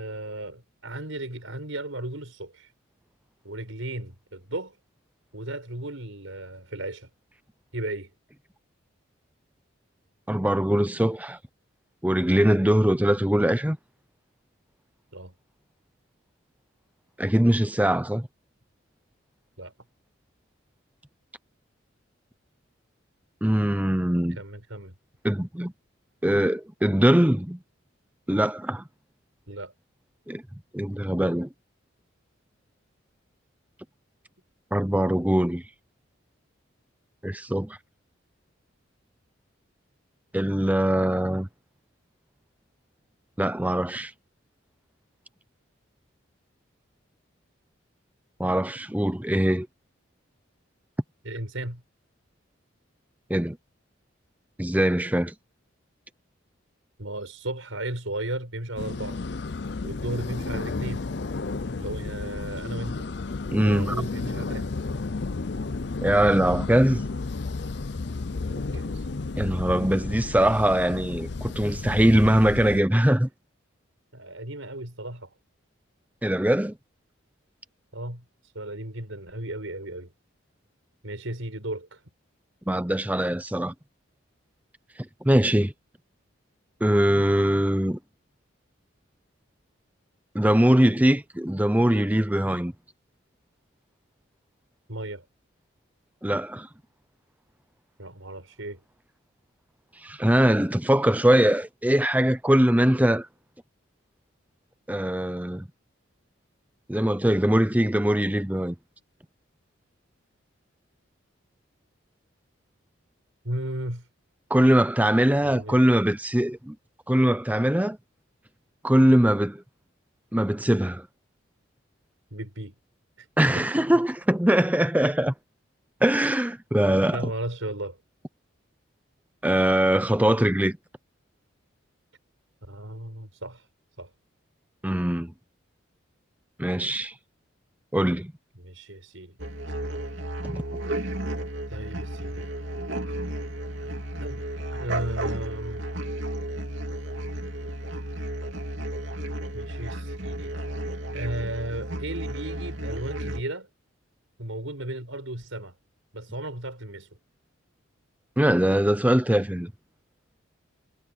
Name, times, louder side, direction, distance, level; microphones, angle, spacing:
voice 1, 0.0-2.7 3.4-4.8 5.3-7.1 7.7-8.1 15.1-15.3 19.6-19.7 24.3-24.9 29.5-29.7 51.3-51.8 57.0-59.2 59.8-61.1 61.8-63.1 63.6-64.7 68.4-69.1 74.1-75.4 77.9-80.1 81.0-82.0 91.9-92.1 94.9-95.3 98.0-98.8 113.4-114.1 115.4-115.8 122.3-122.8 123.2-123.3 123.5-123.7 127.1-128.0 132.6-133.7 134.0-134.1 138.6-139.4 141.7-142.5 143.8-143.9 144.2-144.4 144.7-145.9 149.5-150.5 151.1-153.7 154.4-155.8 156.1-157.1, right 1 dB, 90° right, 6.8 m, -35 dB
voice 2, 10.3-11.4 12.0-13.8 17.2-18.3 23.4-24.4 25.2-25.7 26.2-27.6 28.3-28.8 30.3-30.4 30.7-31.5 34.7-35.6 37.2-37.8 40.3-41.5 43.4-44.1 48.4-49.7 53.3-53.6 54.6-55.3 63.5-63.9 66.0-67.0 69.4-73.3 76.2-76.8 82.7-83.7 85.2-85.7 86.8-88.0 90.3-92.7 96.2-96.7 100.0-103.3 104.9-105.7 106.9-108.7 114.5-116.8 117.1-118.0 118.8-119.6 120.3-121.1 123.4-125.3 126.0-127.2 129.4-130.8 134.8-135.3 136.6-137.1 137.9-138.3 140.4-140.6 158.4-159.7, right 1 dB, 10° right, 0.7 m, -22 dB
sound 1, 58.8-72.8, left 3 dB, 55° left, 0.6 m, -32 dB
sound 2, 139.4-153.4, right 1 dB, 70° right, 2.7 m, -33 dB
head